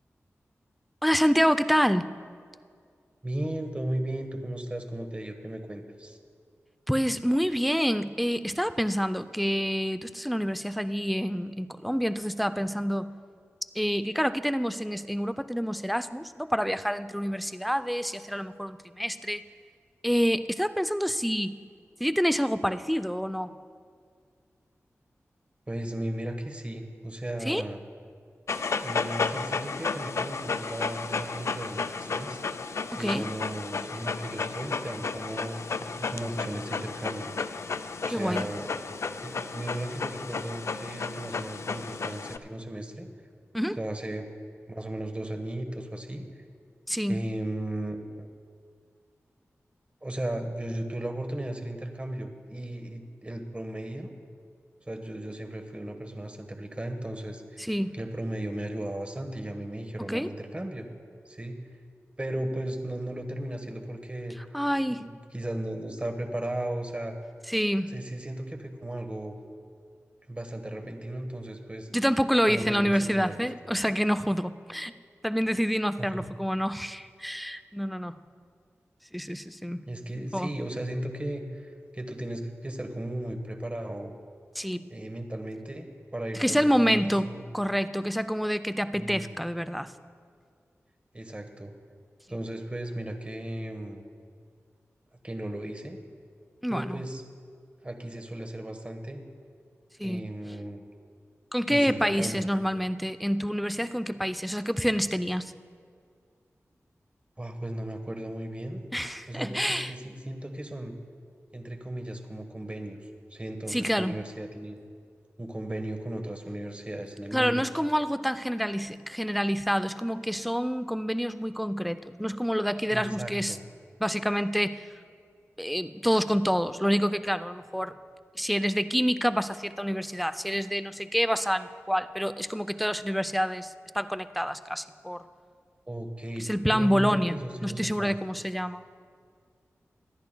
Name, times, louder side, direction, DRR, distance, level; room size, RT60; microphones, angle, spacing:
voice 1, 1.0-2.1 6.9-13.1 13.7-19.4 20.0-21.5 22.0-23.5 27.5-27.6 32.9-33.3 38.1-38.5 43.5-43.8 46.9-47.2 57.6-58.0 60.0-60.3 64.5-65.1 67.5-68.0 71.9-74.9 75.2-78.2 79.1-79.9 80.3-80.5 84.6-84.9 86.3-89.9 96.6-97.0 100.0-100.3 101.5-105.5 108.9-109.9 113.7-114.2 117.3-123.6 124.0-124.8 125.6-127.9 128.4-135.2 136.4-138.8, equal, ahead, 11 dB, 0.4 m, -27 dB
voice 2, 3.2-6.2 25.7-27.8 28.8-32.4 33.0-37.3 38.0-38.7 39.2-43.1 43.8-44.3 44.7-46.3 47.1-48.3 50.0-54.1 54.8-60.9 61.2-61.6 62.2-64.4 64.9-67.2 67.9-69.4 70.3-71.9 72.5-73.5 76.0-76.3 79.9-84.1 84.9-87.4 88.9-89.3 91.1-91.7 92.3-94.0 95.2-96.0 96.7-97.2 97.8-99.2 100.0-100.8 101.7-102.5 107.4-108.8 109.3-110.9 111.5-113.0 113.3-114.8 115.4-117.6 122.9-123.6 135.9-138.1, right 1 dB, 25° right, 6 dB, 1.3 m, -36 dB
Dog, 28.5-42.4, left 4 dB, 65° left, 0.4 m, -33 dB
24.5 x 10.5 x 2.2 m, 2.1 s
cardioid pair, 55°, 5 cm